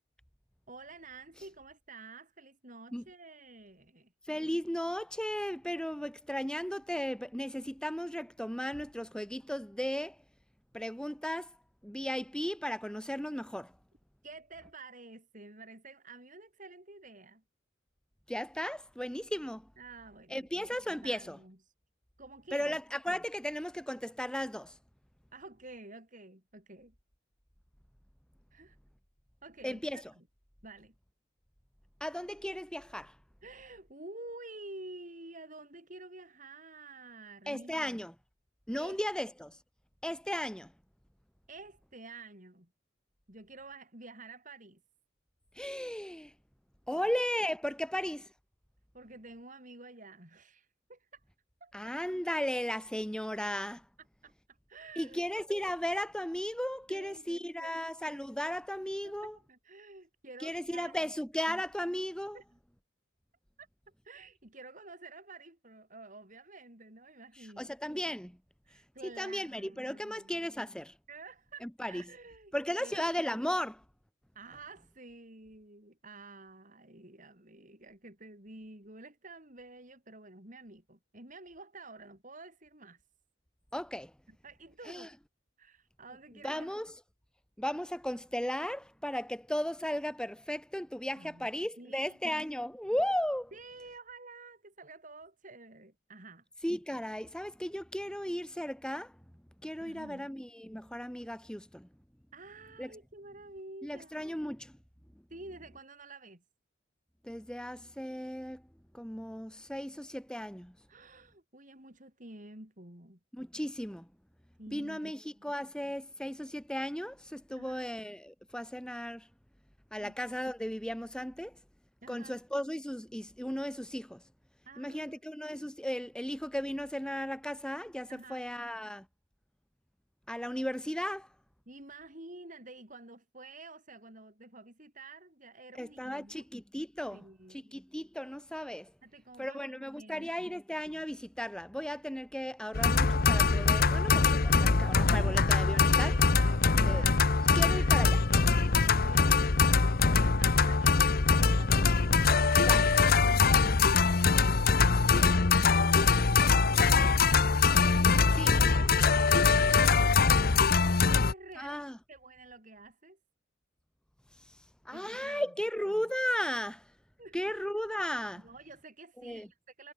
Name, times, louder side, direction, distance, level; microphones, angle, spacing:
voice 1, 0.7-4.1 14.2-17.4 19.8-21.6 22.2-22.8 25.3-26.9 28.5-28.8 29.4-29.9 30.2-30.3 30.6-30.9 33.4-38.0 38.8-39.0 41.5-42.7 43.3-44.8 46.9-47.1 48.9-51.2 51.6-51.9 54.2-55.2 56.9-57.8 59.0-61.1 62.3-62.4 63.6-63.7 64.0-67.7 68.7-70.3 71.1-72.5 72.8-73.0 74.3-83.0 84.3-85.1 85.6-86.7 91.2-91.5 91.8-92.4 93.5-96.4 99.8-100.3 102.3-104.5 105.3-106.4 110.9-113.2 114.6-115.1 117.5-117.9 120.0-120.1 122.0-122.4 124.7-125.2 128.1-128.4 131.7-136.4 137.1-137.7 139.0-140.5 146.0-148.1 148.7-152.0 153.2-154.3 154.7-157.8 158.7-161.8 162.1-163.2 164.9-165.4 167.2-167.5 168.4-169.9, right 2 dB, 40° right, 6.3 m, -50 dB
voice 2, 4.3-10.2 10.7-11.6 11.8-13.7 18.3-19.7 20.3-21.4 22.5-24.8 29.6-30.0 32.0-33.2 37.5-38.1 38.7-39.6 40.0-40.7 45.6-46.3 46.9-48.3 51.7-53.8 55.0-59.4 60.4-62.4 67.4-68.4 69.0-70.9 71.6-72.0 72.5-73.8 83.7-84.1 84.9-85.1 86.4-86.9 87.6-93.5 96.6-99.1 99.6-101.9 102.8-102.9 103.8-104.7 107.2-108.6 108.9-110.8 113.3-114.1 114.7-119.3 119.9-121.6 122.1-124.2 124.8-129.1 130.3-131.3 135.7-137.2 137.5-138.9 139.4-146.2 146.8-147.0 147.5-148.2 152.7-152.8 158.3-158.6 161.6-162.0 164.4-164.6 164.9-166.9 167.3-168.4 169.2-169.5, equal, 5° left, 2.4 m, -36 dB
sound 1, 142.7-161.3, left 4 dB, 50° left, 0.9 m, -23 dB
head